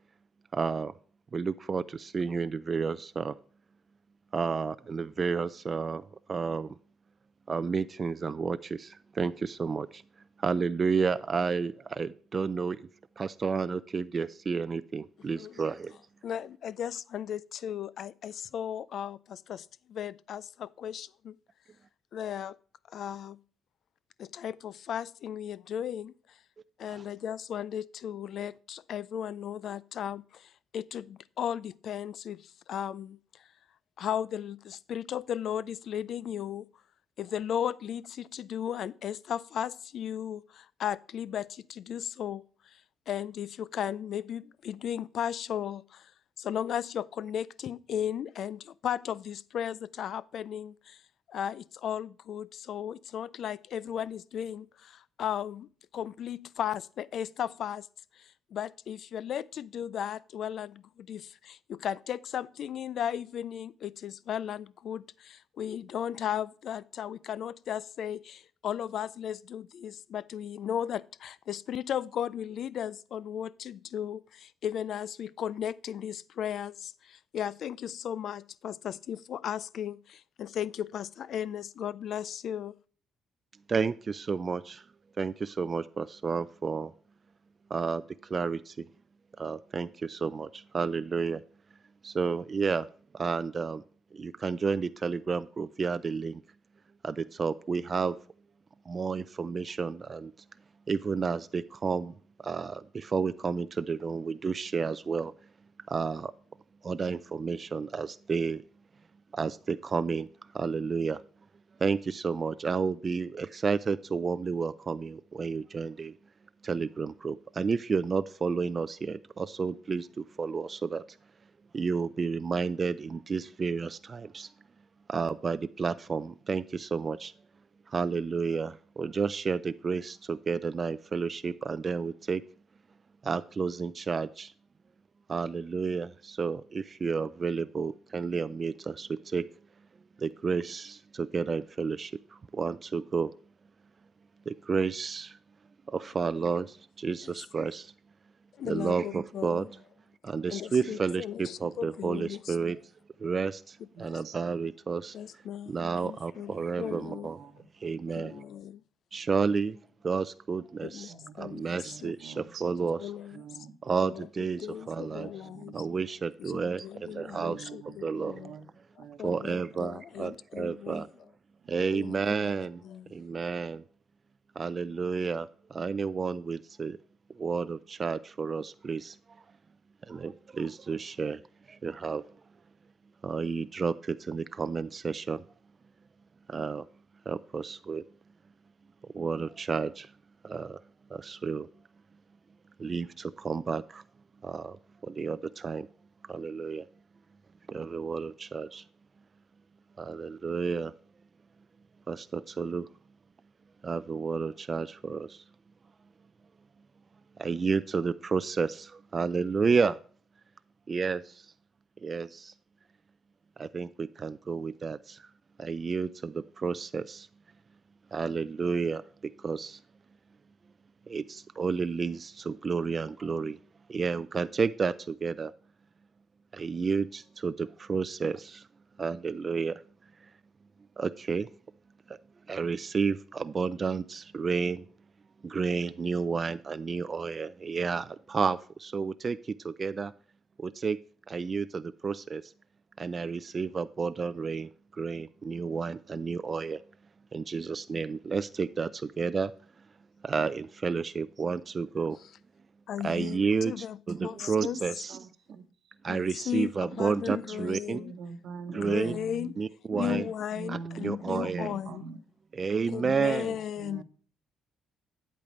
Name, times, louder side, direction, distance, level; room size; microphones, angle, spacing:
voice 1, 0.5-0.9 1.3-3.3 4.3-6.7 7.5-10.0 10.4-12.9 13.2-16.0 26.9-27.0 83.7-84.8 85.2-86.9 87.7-88.9 89.4-91.4 92.0-92.9 93.1-93.8 94.1-96.4 97.0-98.2 98.9-100.3 100.9-102.1 102.4-105.3 105.9-106.3 106.8-108.6 109.3-110.3 110.5-111.2 111.8-116.2 116.6-121.0 121.7-124.5 125.1-127.3 127.9-132.4 133.2-134.5 135.3-139.5 140.2-143.3 144.5-145.4 145.9-147.9 148.6-149.7 150.2-152.8 153.2-155.2 155.7-157.4 157.8-158.3 159.1-159.8 160.0-163.1 163.8-165.3 165.7-167.7 168.0-168.4 169.2-171.1 171.7-172.8 173.1-173.8 174.6-177.0 177.3-179.2 180.1-181.4 181.7-182.2 183.2-185.4 186.5-186.9 187.3-188.1 189.1-190.1 190.4-190.8 191.1-191.7 192.8-194.0 194.4-195.9 196.3-196.9 197.7-198.8 200.0-200.9 202.1-202.9 203.8-205.4 207.4-210.0 210.9-211.4 212.0-212.5 213.6-215.3 215.6-217.3 218.1-219.8 221.1-223.6 223.9-225.5 226.5-228.6 229.0-229.8 231.0-231.5 232.1-232.2 232.5-234.9 235.4-240.1 240.6-241.0 241.3-242.5 243.0-246.8 247.3-249.5 250.2-252.2 253.0-255.2 256.0-258.0 258.7-259.2 259.6-260.3 260.7-260.8 261.0-261.7 262.5-263.6, right 5 dB, 40° right, 0.4 m, -31 dB
voice 2, 15.3-15.6 16.2-21.4 22.1-22.6 22.9-23.4 24.2-26.4 26.8-33.5 34.0-36.7 37.2-42.8 43.1-46.1 46.4-51.0 51.3-55.7 55.9-57.9 58.1-82.8 147.2-147.3 148.6-149.7 150.5-152.6 154.0-154.2 155.1-157.3 158.1-158.8 160.8-162.1 163.0-163.4 164.0-165.9 166.4-168.5 169.0-171.1 171.9-172.5 172.8-173.2 252.9-254.8 256.1-258.2 258.7-259.6 260.0-262.0 262.9-264.0, left 9 dB, 70° left, 0.3 m, -36 dB
voice 3, 154.0-154.6 156.5-157.7 158.2-158.6 161.1-162.9 163.3-163.8 164.8-165.9 167.3-167.9 168.2-168.7 169.0-169.4 254.3-254.5 255.1-255.7 257.5-259.5 259.9-260.2 260.5-262.2 263.8-264.0, right 5 dB, 70° right, 1.0 m, -44 dB
8.6 x 8.4 x 3.1 m
cardioid pair, 90°, 0 cm